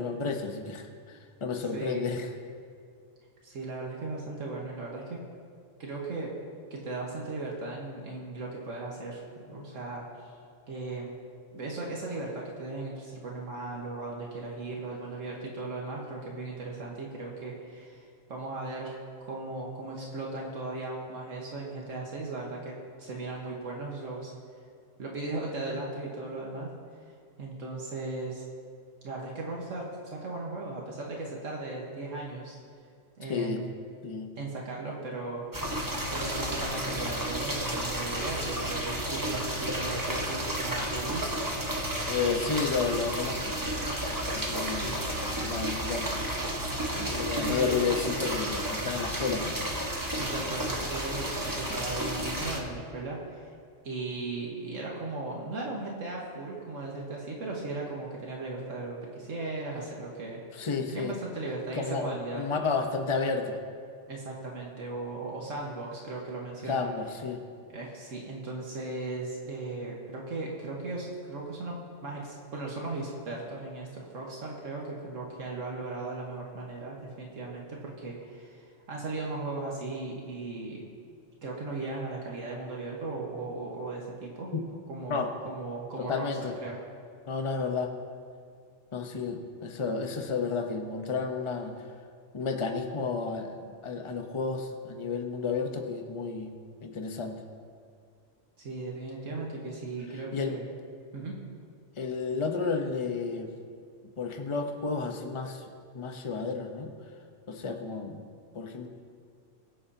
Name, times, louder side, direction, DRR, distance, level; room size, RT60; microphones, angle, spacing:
voice 1, 0.0-2.3 9.5-9.7 33.3-33.6 34.0-34.3 42.1-43.8 44.3-46.4 46.9-49.6 51.7-51.8 60.5-61.1 61.7-63.6 66.7-67.4 84.5-84.6 85.1-85.3 86.0-86.5 87.3-87.9 88.9-91.8 92.3-93.5 93.8-96.5 96.8-97.4 100.3-100.5 102.0-103.5 104.2-105.6 105.9-106.9 107.5-108.2 108.5-108.9, left 5 dB, 30° left, 5 dB, 0.8 m, -32 dB
voice 2, 1.7-2.0 3.4-5.2 5.8-6.3 6.7-9.2 9.5-10.1 10.7-11.1 11.5-24.3 25.0-26.7 27.4-28.4 29.0-32.6 33.2-33.7 34.4-35.5 36.1-41.2 44.7-45.0 47.0-47.8 50.2-53.5 53.8-60.4 60.9-62.4 64.1-66.9 67.7-80.8 81.4-84.5 84.9-86.8 98.6-100.6 101.1-101.4, right 3 dB, 75° right, -2 dB, 1.7 m, -37 dB
sound 1, 35.5-52.6, right 1 dB, 15° right, 1.2 m, -32 dB
22.5 x 7.6 x 2.8 m, 2.3 s
omnidirectional pair, 1.4 m